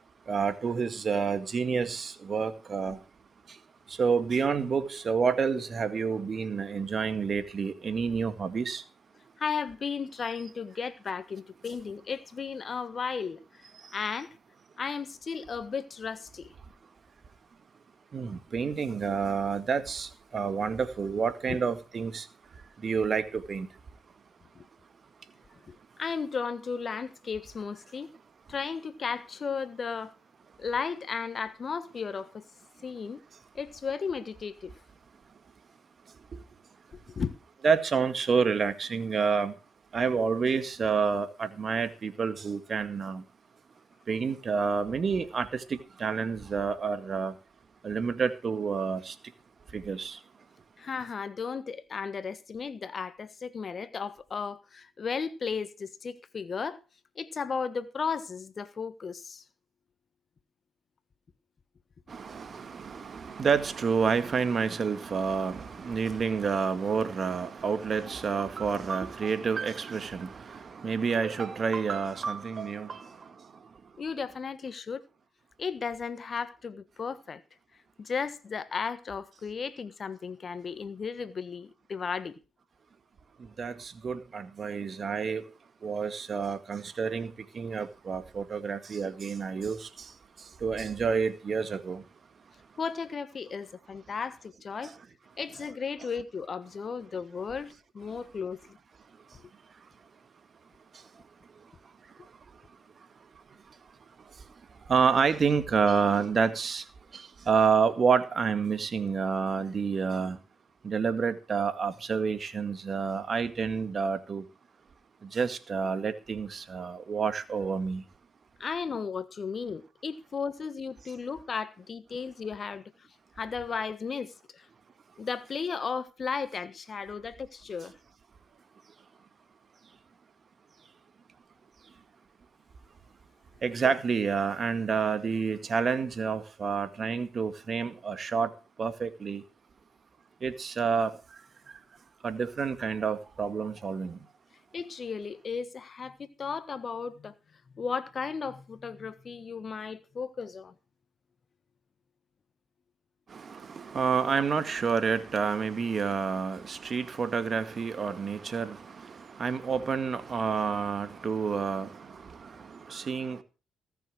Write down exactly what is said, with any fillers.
uh, to his uh, genius work. Uh, so, beyond books, uh, what else have you been enjoying lately? Any new hobbies? I have been trying to get back into painting. It's been a while and I am still a bit rusty. Hmm, painting, uh, that's uh, wonderful. What kind of things do you like to paint? I am drawn to landscapes mostly, trying to capture the light and atmosphere of a scene. It's very meditative. That sounds so relaxing. Uh, I've always uh, admired people who can uh, paint. Uh, many artistic talents uh, are uh, limited to uh, stick figures. Haha, don't underestimate the artistic merit of a well placed stick figure. It's about the process, the focus. That's true. I find myself uh, needing uh, more uh, outlets uh, for uh, creative expression. Maybe I should try uh, something new. You definitely should. It doesn't have to be perfect. Just the act of creating something can be incredibly rewarding. That's good advice. I was uh, considering picking up uh, photography again. I used to enjoy it years ago. Photography is a fantastic choice. It's a great way to observe the world more closely. Uh, I think uh, that's uh, what I'm missing. Uh, the uh, deliberate uh, observations. Uh, I tend uh, to just uh, let things uh, wash over me. I know what you mean. It forces you to look at details you had otherwise missed. The play of light and shadow, the texture. Exactly, uh, and uh, the challenge of uh, trying to frame a shot perfectly. It's uh, a different kind of problem solving. It really is. Have you thought about what kind of photography you might focus on? Uh, I'm not sure yet. Uh, maybe uh, street photography or nature. I'm open uh, to uh, seeing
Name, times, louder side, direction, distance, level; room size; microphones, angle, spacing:
voice 1, 0.3-3.0 3.9-8.8 18.1-22.3 22.8-23.7 37.6-39.5 39.9-43.2 44.1-47.3 47.8-49.2 49.7-50.2 62.1-73.3 83.6-85.5 85.8-90.1 90.6-92.0 94.8-94.9 104.9-106.8 107.1-110.4 110.8-114.5 115.2-118.0 133.6-138.5 138.8-139.4 140.4-141.1 142.2-144.2 153.3-163.4, right 5 dB, 50° right, 2.0 m, -29 dB
voice 2, 9.4-13.6 13.9-14.3 14.8-16.5 21.5-21.6 24.5-24.6 25.7-28.1 28.5-30.1 30.6-32.4 32.8-33.2 33.5-34.7 37.1-37.3 50.8-56.8 57.1-59.4 74.0-75.0 75.6-77.4 78.0-82.4 92.8-94.9 95.4-98.8 118.6-122.8 123.4-124.7 125.2-128.0 133.8-133.9 144.7-147.3 147.7-150.7, left 5 dB, 45° left, 1.3 m, -35 dB
19.0 x 7.1 x 6.3 m
hypercardioid pair, 45°, 0 cm